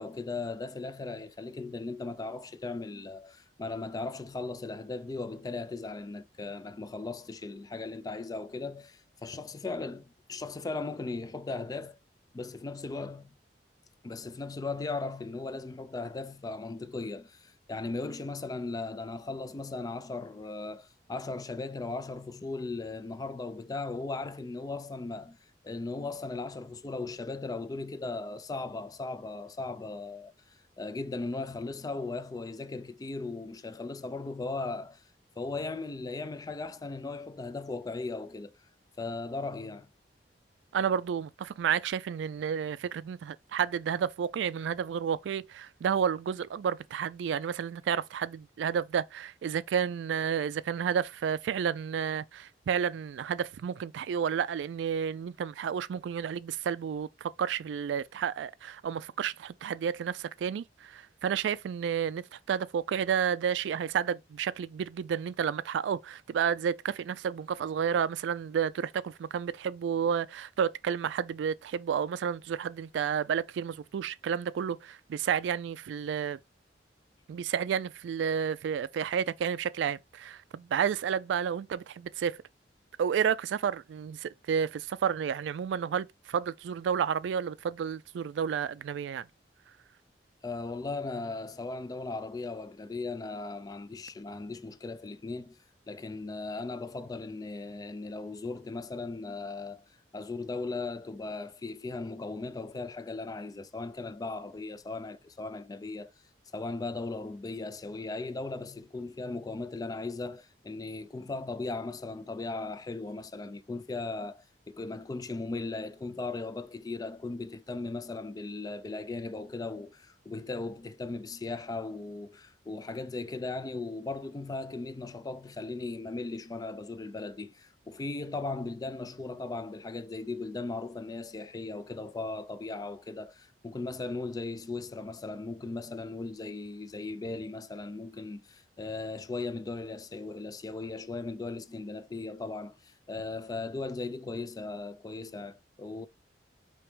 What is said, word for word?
وكده، ده في الاخر هيخليك انت ان انت ما تعرفش تعمل، ما, ما تعرفش تخلص الاهداف دي، وبالتالي هتزعل انك انك ما خلصتش الحاجه اللي انت عايزها وكده. فالشخص فعلا الشخص فعلا ممكن يحط اهداف، بس في نفس الوقت بس في نفس الوقت يعرف ان هو لازم يحط اهداف منطقيه. يعني ما يقولش مثلا لا ده انا هخلص مثلا عشر عشر شباتر او عشر فصول النهارده وبتاع، وهو عارف ان هو اصلا ما ان هو اصلا العشر فصول او الشباتر او دول كده صعبه صعبه صعبه جدا ان هو يخلصها، وياخد ويذاكر كتير ومش هيخلصها برضه. فهو فهو يعمل يعمل حاجه احسن ان هو يحط اهداف واقعيه وكده. فده رايي يعني. انا برضو متفق معاك، شايف ان إن فكره ان انت تحدد هدف واقعي من هدف غير واقعي ده هو الجزء الاكبر بالتحدي. يعني مثلا انت تعرف تحدد الهدف ده اذا كان اذا كان هدف فعلا فعلا هدف ممكن تحقيقه ولا لا، لان ان انت ما تحققوش ممكن يعود عليك بالسلب وتفكرش في ال- تحقق، او ما تفكرش تحط تحديات لنفسك تاني. فانا شايف ان ان انت تحط هدف واقعي ده ده شيء هيساعدك بشكل كبير جدا، ان انت لما تحققه تبقى زي تكافئ نفسك بمكافأة صغيرة، مثلا ده تروح تاكل في مكان بتحبه، تقعد تتكلم مع حد بتحبه، او مثلا تزور حد انت بقالك كتير ما زرتوش. الكلام ده كله بيساعد يعني في ال... بيساعد يعني في ال... في في حياتك يعني بشكل عام. طب عايز اسالك بقى، لو انت بتحب تسافر، او ايه رايك في سفر في السفر يعني عموما، وهل بتفضل تزور دولة عربية ولا بتفضل تزور دولة أجنبية يعني؟ أه والله انا سواء دولة عربية او اجنبية، انا ما عنديش ما عنديش مشكلة في الاثنين. لكن آه، انا بفضل ان ان لو زرت مثلا آه، ازور دولة تبقى في فيها المقومات او فيها الحاجة اللي انا عايزها، سواء كانت بقى عربية، سواء سواء اجنبية، سواء بقى دولة اوروبية اسيوية، اي دولة بس تكون فيها المقومات اللي انا عايزها. ان يكون فيها طبيعة مثلا، طبيعة حلوة مثلا، يكون فيها يكون- ما تكونش مملة، تكون فيها رياضات كتيرة، تكون بتهتم مثلا بال- بالاجانب او كده، وبت- وبتهتم بالسياحة و... وحاجات زي كده يعني. وبرضه يكون فيها كمية نشاطات تخليني ما ملش وأنا بزور البلد دي. وفي طبعا بلدان مشهورة طبعا بالحاجات زي دي، بلدان معروفة إن هي سياحية وكده وفيها طبيعة وكده. ممكن مثلا نقول زي سويسرا مثلا، ممكن مثلا نقول زي زي بالي مثلا، ممكن آه، شوية من الدول الآسيوية الآسيوية، شوية من الدول الإسكندنافية طبعا. آه، فدول زي دي كويسة كويسة يعني.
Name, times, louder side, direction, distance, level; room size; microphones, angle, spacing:
voice 1, 0.0-12.0 12.3-13.3 14.0-25.4 25.6-30.3 30.8-35.0 35.4-38.5 39.0-39.9 90.4-95.6 95.9-99.8 100.1-106.1 106.5-146.1, left 3 dB, 20° left, 0.3 m, -37 dB
voice 2, 40.7-76.4 77.3-82.4 83.0-89.3, right 7 dB, 85° right, 0.3 m, -31 dB
4.5 x 3.0 x 3.2 m
head